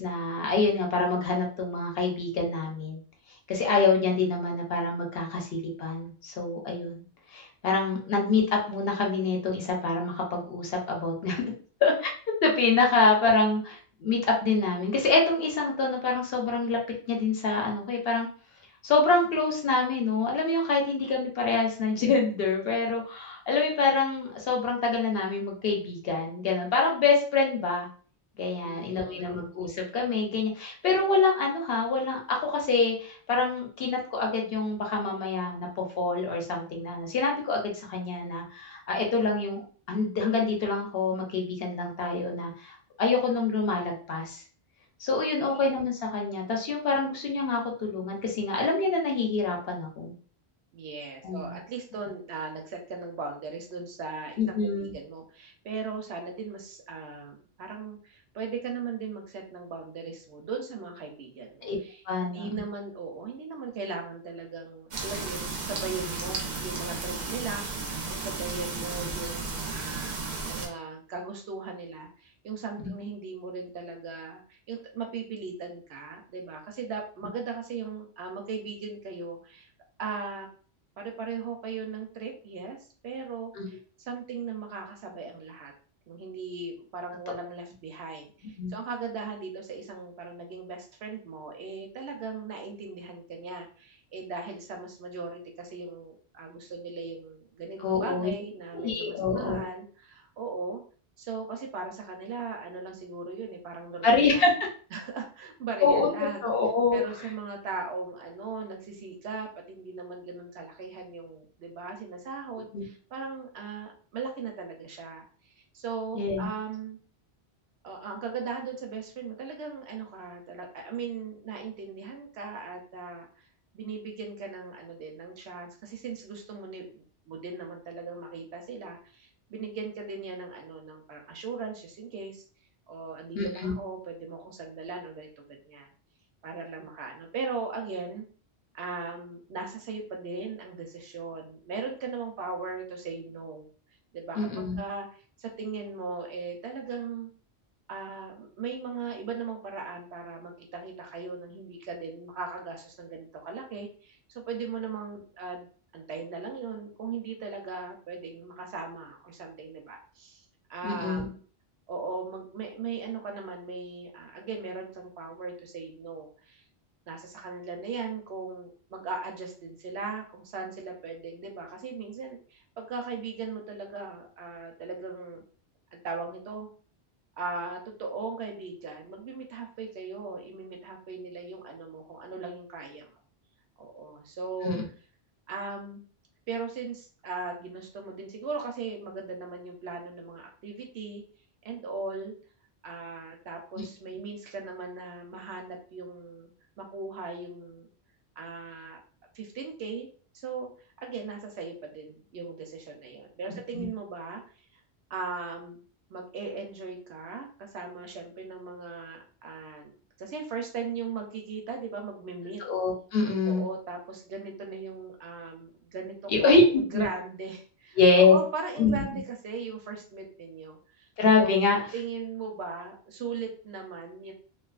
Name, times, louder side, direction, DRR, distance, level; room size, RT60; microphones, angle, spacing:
voice 1, 0.0-3.0 3.5-7.0 7.3-11.5 11.8-12.1 12.4-16.8 17.1-18.3 18.8-27.9 28.4-39.6 39.9-44.4 45.0-50.1 51.2-51.6 54.4-54.9 61.6-61.8 62.1-62.5 72.8-72.9 83.6-83.7 88.6-88.7 97.8-98.3 98.7-99.7 104.0-104.5 105.8-107.0 112.7-112.8 116.1-116.5 133.3-133.7 144.4-144.8 160.8-161.3 184.6-184.9 193.8-193.9 203.7-203.9 212.6-213.6 216.3-217.1 218.0-218.4 218.8-219.0 221.2-221.8, left 3 dB, 65° left, 1 dB, 0.9 m, -26 dB
voice 2, 28.6-29.4 50.7-79.7 80.0-80.5 81.0-82.8 83.0-83.8 84.1-85.7 86.1-100.8 101.2-104.1 104.3-104.5 104.9-106.4 106.9-117.0 117.8-123.4 123.7-132.4 132.9-135.9 136.4-138.2 138.7-143.7 144.1-144.4 144.8-145.1 145.4-147.3 147.9-160.4 160.7-161.3 161.9-166.6 167.1-175.4 175.9-176.7 177.4-183.1 183.8-184.8 185.5-186.0 186.5-191.2 191.6-192.3 192.8-196.5 196.8-197.9 198.4-199.0 199.3-200.1 200.3-200.7 201.0-204.4 205.1-205.8 206.1-209.9 210.2-212.6 213.4-221.1 221.4-224.3, right 4 dB, 80° right, 3 dB, 0.9 m, -38 dB
sound 1, 64.9-70.7, right 4 dB, 55° right, 0.6 m, -34 dB
2.5 x 2.3 x 2.3 m, 0.42 s
omnidirectional pair, 1.1 m